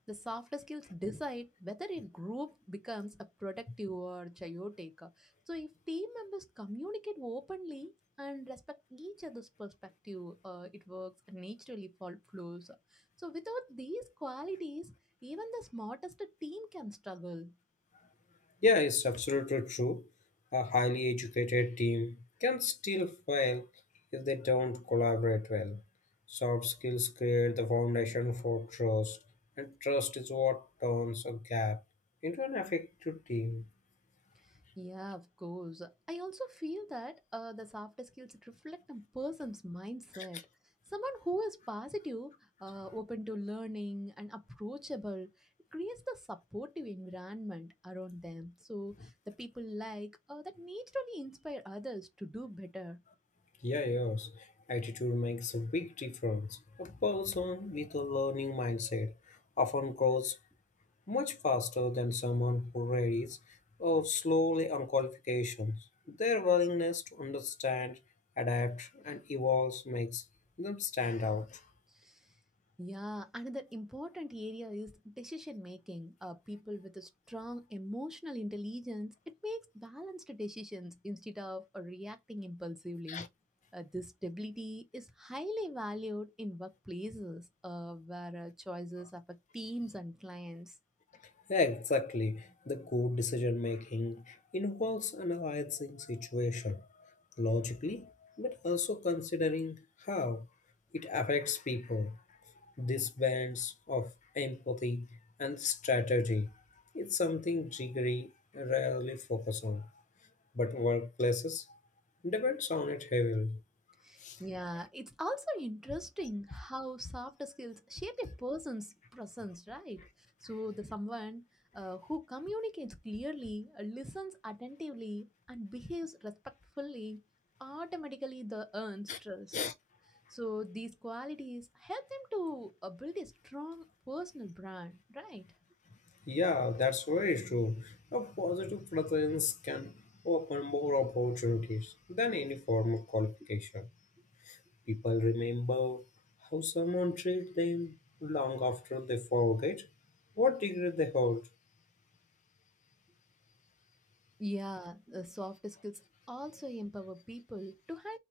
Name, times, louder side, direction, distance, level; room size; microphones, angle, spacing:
voice 1, 0.1-14.9 15.2-17.5 34.8-40.4 40.9-42.3 42.6-45.3 45.7-53.0 72.0-72.2 72.8-83.3 83.7-90.7 114.0-120.1 120.4-121.4 121.7-127.2 127.6-129.6 130.3-135.4 154.4-158.2, equal, ahead, 0.6 m, -42 dB
voice 2, 18.6-20.1 20.5-23.7 24.1-25.8 26.3-29.2 29.6-31.8 32.2-33.6 53.6-60.4 61.1-63.4 63.8-68.0 68.4-70.2 70.6-71.6 83.1-83.3 91.5-96.9 97.4-100.4 100.9-102.2 102.8-105.1 105.4-106.5 106.9-109.9 110.5-111.8 112.2-113.6 114.2-114.4 114.7-114.8 129.1-129.2 129.5-129.7 136.3-143.9 144.5-144.6 144.9-146.0 146.5-148.0 148.2-149.9 150.4-151.5, left 3 dB, 40° left, 0.7 m, -32 dB
4.3 x 2.8 x 4.4 m
head